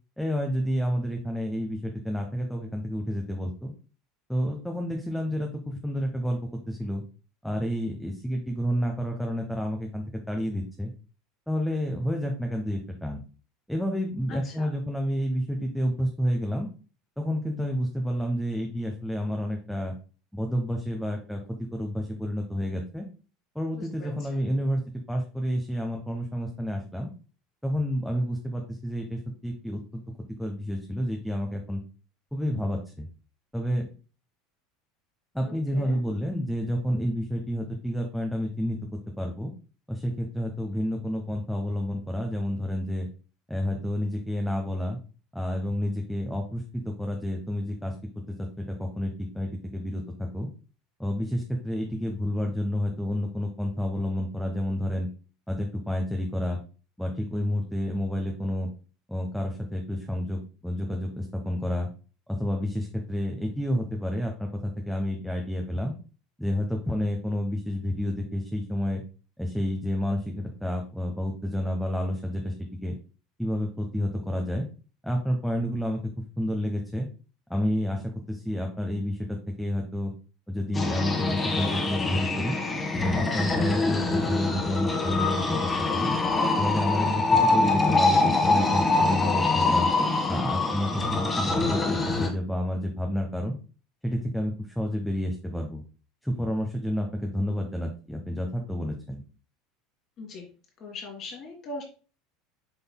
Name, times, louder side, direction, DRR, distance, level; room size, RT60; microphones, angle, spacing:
voice 1, 0.2-3.7 4.3-6.4 6.7-7.0 7.4-10.9 11.5-13.2 13.7-16.7 17.2-19.9 20.3-23.1 23.5-24.8 25.1-27.1 27.6-30.0 30.4-31.8 32.3-33.1 33.5-33.9 35.3-39.5 39.9-43.1 43.5-45.0 45.3-47.9 48.3-50.5 51.0-55.1 55.5-56.6 57.0-58.7 59.1-61.9 62.3-65.9 66.4-69.0 69.4-72.5 72.8-72.9 73.4-74.7 75.0-76.1 76.4-77.1 77.5-80.1 80.5-82.6 83.0-86.1 86.6-89.9 90.3-93.6 94.0-95.8 96.2-99.2, equal, ahead, 2 dB, 1.0 m, -30 dB
voice 2, 14.3-14.7 24.0-24.4 35.4-36.0 100.2-100.5 100.8-101.8, left 2 dB, 40° left, 0 dB, 2.4 m, -40 dB
sound 1, 80.7-92.3, left 3 dB, 20° left, 1.6 m, -24 dB
7.9 x 5.3 x 2.2 m, 0.35 s
figure-of-eight pair, 70°, 0 cm